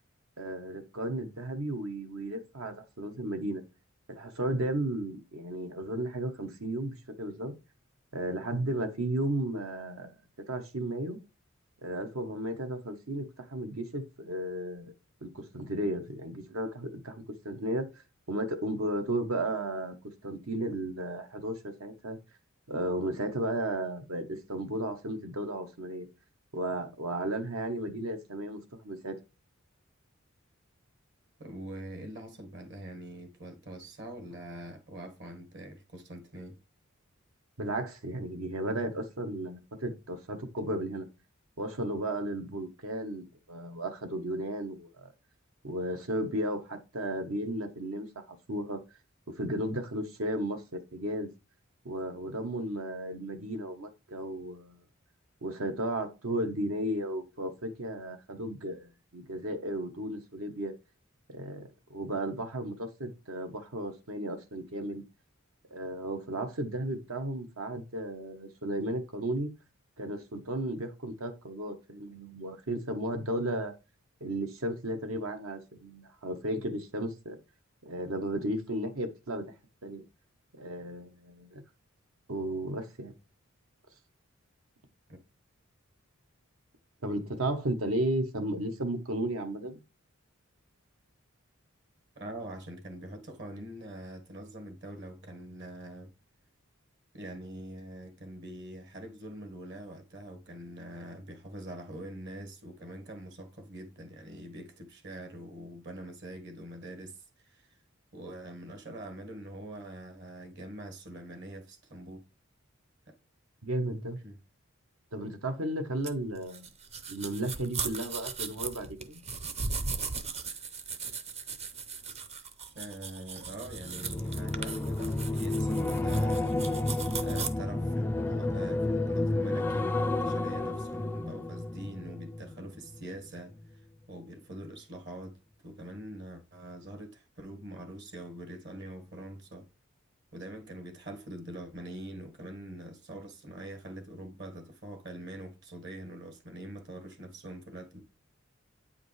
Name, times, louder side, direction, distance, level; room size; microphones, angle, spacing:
voice 1, 0.4-3.6 4.1-7.5 8.1-10.2 10.5-11.2 11.8-14.9 15.2-17.9 18.3-19.9 20.2-22.2 22.7-26.1 26.5-29.1 37.6-41.1 41.6-45.1 45.6-48.8 49.3-51.3 51.8-54.8 55.4-60.7 61.3-65.0 65.7-69.5 70.0-73.7 74.2-77.4 77.8-79.5 79.8-80.0 80.6-81.6 82.3-83.1 87.0-89.8 113.6-114.2 115.1-116.7 117.1-119.2, right 1 dB, 80° right, 1.1 m, -34 dB
voice 2, 31.4-36.6 92.1-96.1 97.1-107.7 108.1-112.3 113.1-113.2 114.2-114.4 122.7-126.9 127.1-133.5 134.1-135.4 135.6-139.6 140.3-148.0, right 1 dB, 60° right, 1.6 m, -44 dB
sound 1, 116.0-127.5, right 5 dB, 30° right, 0.6 m, -38 dB
female voice choral, 123.6-133.0 133.3-133.7, left 2 dB, 10° left, 0.4 m, -31 dB
8.6 x 5.0 x 3.2 m
head